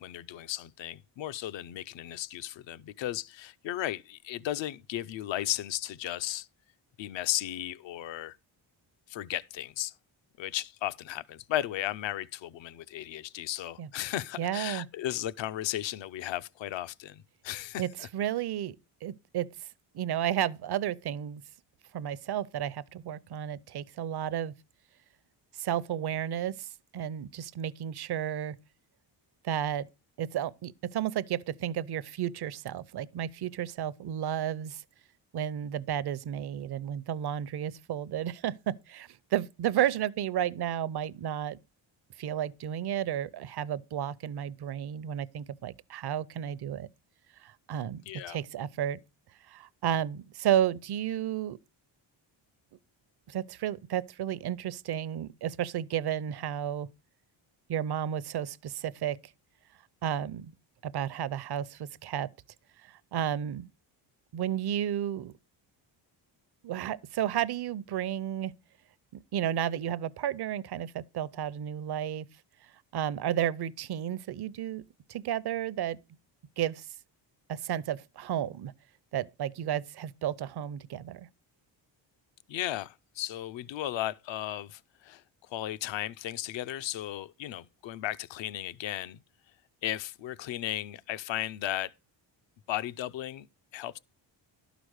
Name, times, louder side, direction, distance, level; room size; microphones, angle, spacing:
voice 1, 0.0-6.5 7.0-8.4 9.1-9.9 10.4-18.1 48.1-48.4 82.5-89.2 89.8-91.9 92.7-93.5 93.7-94.0, left 13 dB, 65° left, 0.7 m, -35 dB
voice 2, 14.4-14.9 17.8-18.8 19.0-19.7 19.9-21.4 21.9-24.5 25.5-28.5 29.4-29.9 30.2-34.8 35.3-41.6 42.2-46.9 47.4-49.0 49.5-51.6 53.3-56.9 57.7-59.2 60.0-60.5 60.8-62.3 62.9-63.7 64.3-65.3 66.6-68.5 69.3-72.3 72.9-74.8 75.1-76.0 76.6-76.9 77.5-78.7 79.1-81.3, right 10 dB, 55° right, 0.7 m, -32 dB
11.5 x 5.1 x 6.4 m
cardioid pair, 85°, 48 cm